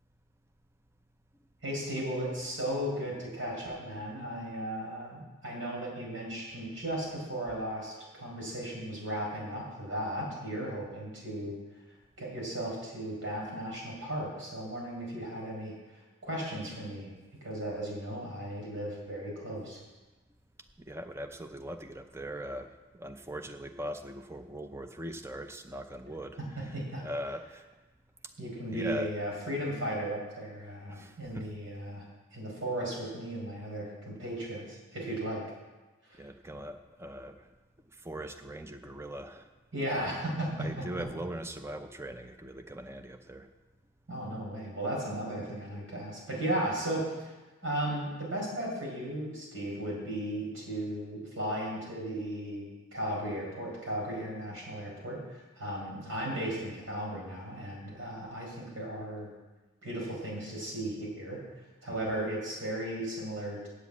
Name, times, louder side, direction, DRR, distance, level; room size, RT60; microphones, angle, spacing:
voice 1, 1.6-11.5 12.2-17.1 17.4-19.8 26.7-27.0 28.4-35.4 36.1-36.2 39.7-40.8 44.1-47.3 47.6-59.3 59.8-61.4 61.8-63.7, right 1 dB, 75° right, -3 dB, 4.8 m, -36 dB
voice 2, 20.8-26.7 27.0-27.7 28.7-29.1 30.9-31.5 36.2-37.5 37.9-39.5 39.9-40.1 40.6-43.5 61.9-62.1, equal, 15° right, 7 dB, 0.5 m, -40 dB
8.3 x 8.0 x 8.4 m, 1.2 s
head